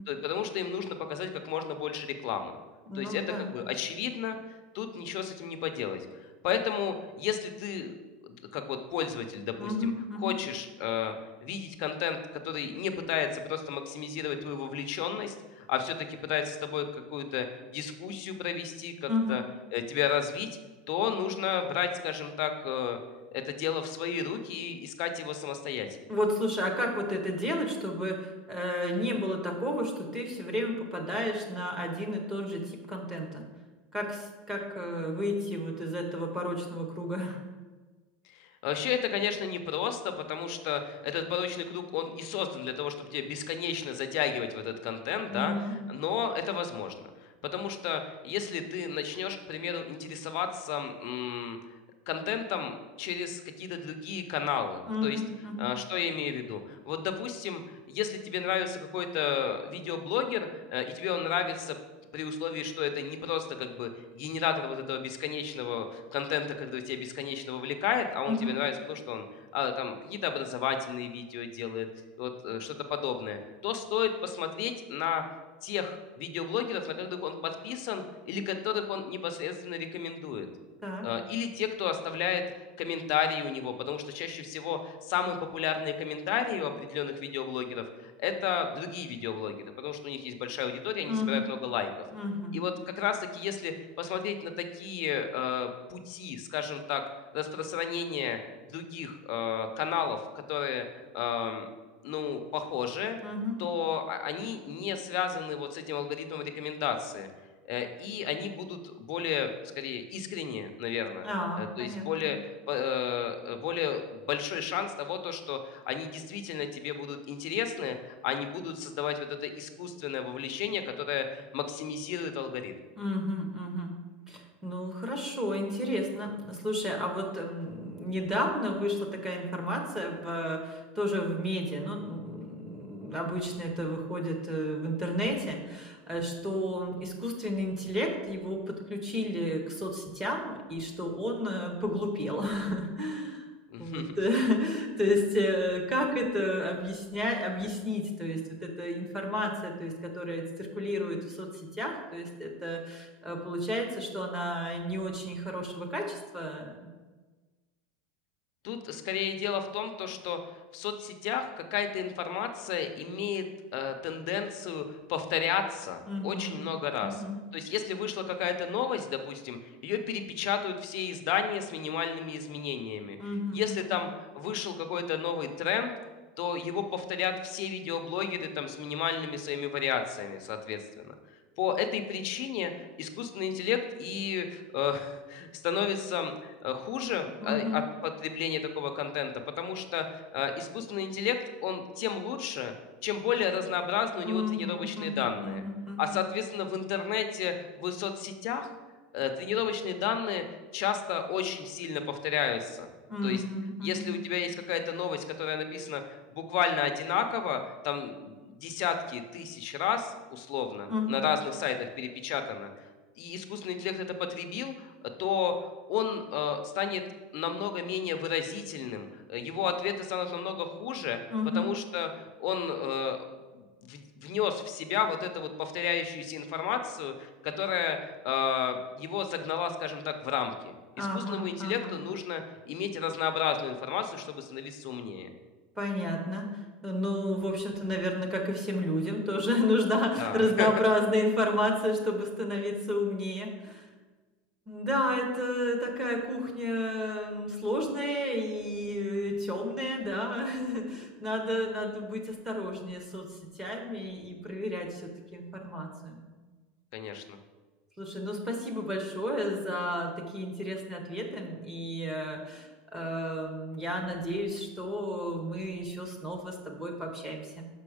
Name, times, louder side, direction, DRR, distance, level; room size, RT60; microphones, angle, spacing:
voice 1, 0.1-2.5 2.9-6.1 6.4-7.9 8.2-9.9 10.2-12.2 12.4-16.8 17.1-19.4 19.7-20.5 20.9-23.0 23.3-25.9 38.3-46.9 47.2-51.6 52.1-55.2 55.6-61.8 62.1-71.9 72.2-75.2 75.6-80.5 81.0-82.4 82.8-91.9 92.5-97.0 97.3-98.4 98.7-100.2 100.5-101.7 102.0-103.2 103.6-107.3 107.7-109.5 109.8-111.3 111.6-112.4 112.7-122.7 143.7-144.1 158.6-160.4 160.7-163.4 163.7-167.2 167.5-169.6 169.8-173.2 173.5-175.9 176.4-181.1 181.6-189.3 189.6-192.7 193.0-195.6 196.0-198.7 199.1-200.4 200.7-202.9 203.2-203.4 203.8-212.7 213.2-214.9 215.2-217.0 217.3-221.2 221.5-223.2 223.5-235.3 240.2-240.7 256.9-257.4, left 8 dB, 45° left, 7 dB, 0.6 m, -32 dB
voice 2, 2.9-3.5 9.6-10.4 19.1-19.4 26.1-33.5 33.9-37.4 45.3-45.8 54.9-55.7 68.3-68.5 80.8-81.1 91.1-91.5 92.1-92.6 103.2-103.6 111.2-112.3 123.0-124.0 124.3-143.5 143.8-156.9 166.1-166.6 167.0-167.4 173.2-173.9 187.4-187.9 194.2-196.2 203.1-204.1 210.9-211.2 221.3-221.7 231.0-231.9 235.8-243.9 244.7-256.3 258.0-267.7, left 1 dB, 10° right, 1 dB, 0.9 m, -32 dB
6.1 x 5.5 x 4.9 m, 1.3 s
supercardioid pair, 175°, 5 cm